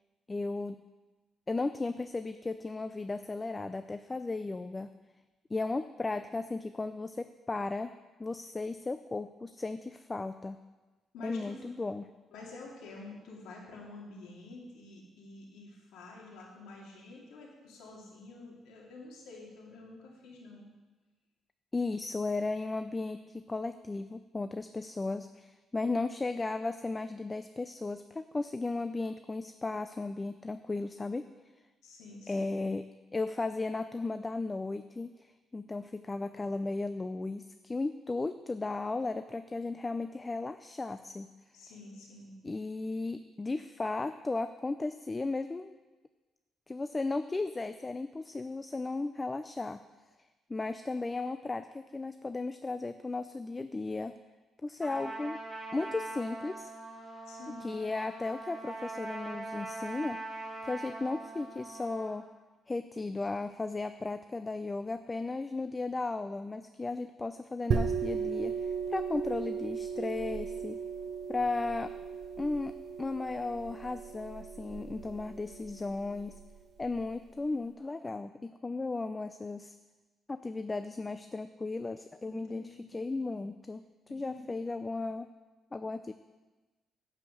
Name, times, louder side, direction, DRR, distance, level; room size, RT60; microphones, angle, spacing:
voice 1, 0.3-0.8 1.5-4.9 5.5-7.9 8.2-10.6 11.2-12.1 21.7-31.2 32.3-32.9 33.1-41.3 42.4-45.7 46.7-49.8 50.5-54.2 54.6-55.4 55.7-56.7 57.6-60.2 60.6-62.3 62.7-70.8 71.3-71.9 72.4-72.7 73.0-76.4 76.8-79.8 80.3-83.8 84.1-85.3 85.7-86.1, left 3 dB, 25° left, 10 dB, 0.4 m, -35 dB
voice 2, 11.1-11.6 12.3-20.7 31.8-32.5 41.5-42.4 57.3-57.7 82.3-82.8 84.1-84.7, left 3 dB, 85° left, -2 dB, 2.5 m, -49 dB
Trumpet, 54.8-62.1, right 2 dB, 5° right, 4.1 m, -42 dB
sound 1, 67.7-77.1, right 6 dB, 60° right, 0.8 m, -36 dB
11.5 x 4.9 x 7.7 m, 1.2 s
cardioid pair, 90°, 0 cm